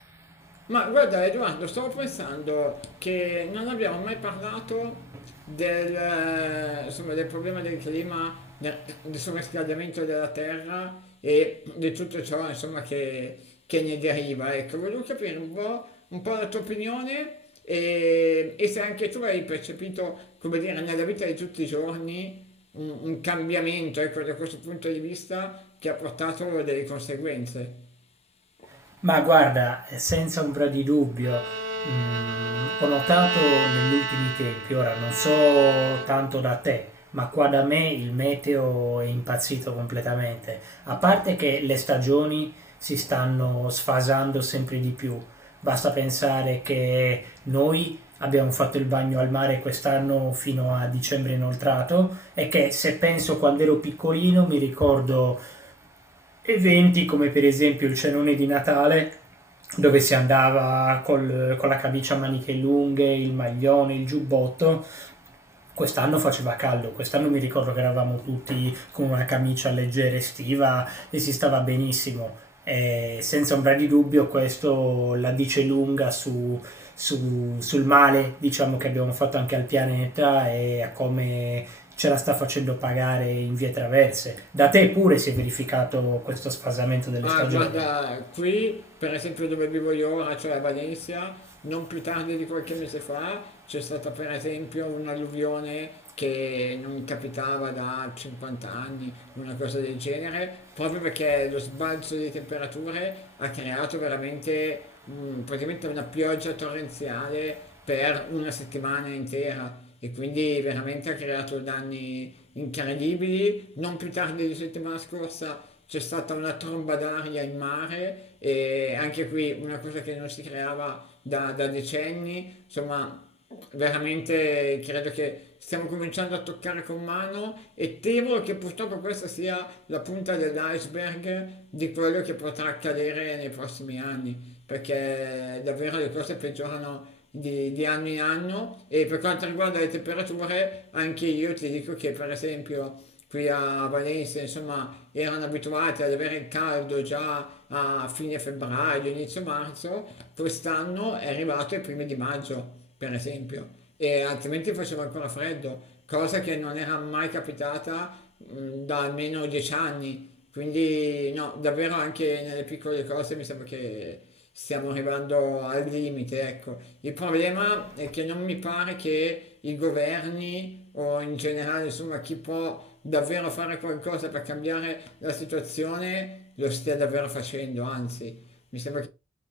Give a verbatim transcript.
Ma guarda Edoardo, stavo pensando che non abbiamo mai parlato del, eh, insomma, del problema del clima, del, del surriscaldamento della Terra e di tutto ciò insomma, che, che ne deriva. Ecco, volevo capire un po', un po' la tua opinione e, e se anche tu hai percepito, come dire, nella vita di tutti i giorni un, un cambiamento, ecco, da questo punto di vista che ha portato delle conseguenze. Ma guarda, senza ombra di dubbio, mh, ho notato negli ultimi tempi, ora non so tanto da te, ma qua da me il meteo è impazzito completamente, a parte che le stagioni si stanno sfasando sempre di più, basta pensare che noi abbiamo fatto il bagno al mare quest'anno fino a dicembre inoltrato e che se penso quando ero piccolino mi ricordo eventi come per esempio il cenone di Natale dove si andava col, con la camicia a maniche lunghe, il maglione, il giubbotto. Quest'anno faceva caldo, quest'anno mi ricordo che eravamo tutti con una camicia leggera estiva e si stava benissimo e senza ombra di dubbio questo la dice lunga su, su, sul male, diciamo, che abbiamo fatto anche al pianeta e a come ce la sta facendo pagare in vie traverse. Da te pure si è verificato questo sfasamento delle ah, stagioni? Guarda, qui per esempio dove vivo io ora, cioè a Valencia, non più tardi di qualche mese fa c'è stata per esempio un'alluvione che non capitava da cinquanta anni, una cosa del genere, proprio perché lo sbalzo di temperature ha creato veramente mh, praticamente una pioggia torrenziale per una settimana intera. E quindi veramente ha creato danni incredibili. Non più tardi di settimana scorsa c'è stata una tromba d'aria in mare e anche qui una cosa che non si creava da, da decenni, insomma veramente credo che stiamo cominciando a toccare con mano e temo che purtroppo questa sia la punta dell'iceberg di quello che potrà accadere nei prossimi anni, perché davvero le cose peggiorano Di, di anno in anno. E per quanto riguarda le temperature anche io ti dico che per esempio qui a Valencia insomma erano abituati ad avere il caldo già a fine febbraio, inizio marzo, quest'anno è arrivato ai primi di maggio per esempio e altrimenti faceva ancora freddo, cosa che non era mai capitata mh, da almeno dieci anni, quindi no, davvero anche nelle piccole cose mi sembra che stiamo arrivando al limite, ecco. Il problema è che non mi pare che i governi o in generale insomma chi può davvero fare qualcosa per cambiare la situazione lo stia davvero facendo, anzi mi sembra che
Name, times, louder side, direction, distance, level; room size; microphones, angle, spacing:
voice 1, 0.7-5.1 5.5-27.9 87.2-164.3 164.6-179.1, left 2 dB, 35° left, 1.0 m, -29 dB
voice 2, 29.0-55.7 56.4-59.3 59.7-65.1 65.7-87.7, right 2 dB, 15° right, 1.0 m, -23 dB
Bowed string instrument, 31.2-36.4, right 2 dB, 85° right, 1.3 m, -28 dB
6.1 x 4.1 x 4.2 m
head